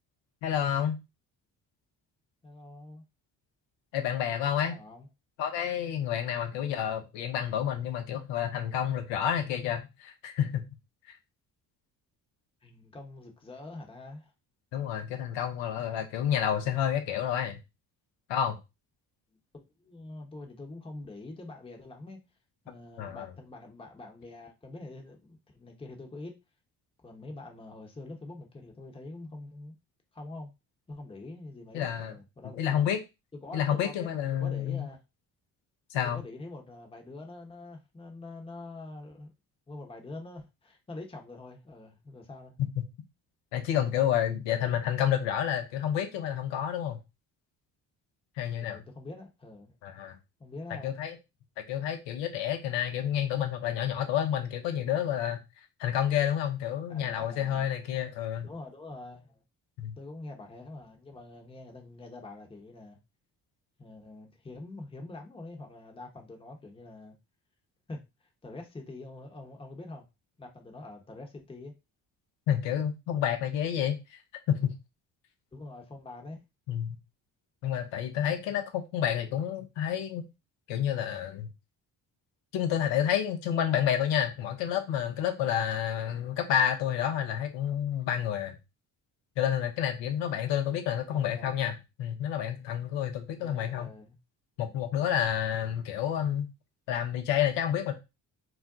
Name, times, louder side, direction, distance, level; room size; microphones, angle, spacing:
voice 1, 0.4-1.0 3.9-4.8 5.4-10.6 11.1-11.2 14.7-17.6 18.3-18.6 23.0-23.3 31.7-32.1 32.5-33.0 33.5-34.9 35.9-36.2 43.5-47.0 48.4-48.8 49.8-50.1 50.8-51.2 51.7-55.4 55.8-58.5 59.8-60.0 72.5-74.2 74.5-74.8 76.7-77.0 77.6-80.2 80.7-81.5 82.5-88.5 89.4-93.9 94.6-96.5 96.9-97.9, left 9 dB, 75° left, 0.7 m, -29 dB
voice 2, 2.4-3.0 4.6-5.1 6.3-6.6 12.6-14.3 19.5-22.2 22.6-26.4 27.0-29.7 30.1-30.5 30.9-32.8 33.3-34.1 34.4-35.0 36.0-39.3 39.7-42.6 44.6-44.8 48.5-49.7 50.4-51.0 56.9-57.7 58.4-59.4 60.0-63.0 63.8-67.2 67.9-68.0 68.4-70.0 70.4-71.7 75.5-76.4 78.3-78.4 91.1-91.6 93.4-94.2, left 2 dB, 10° left, 0.8 m, -45 dB
2.5 x 2.1 x 3.6 m
hypercardioid pair, 50°, 45 cm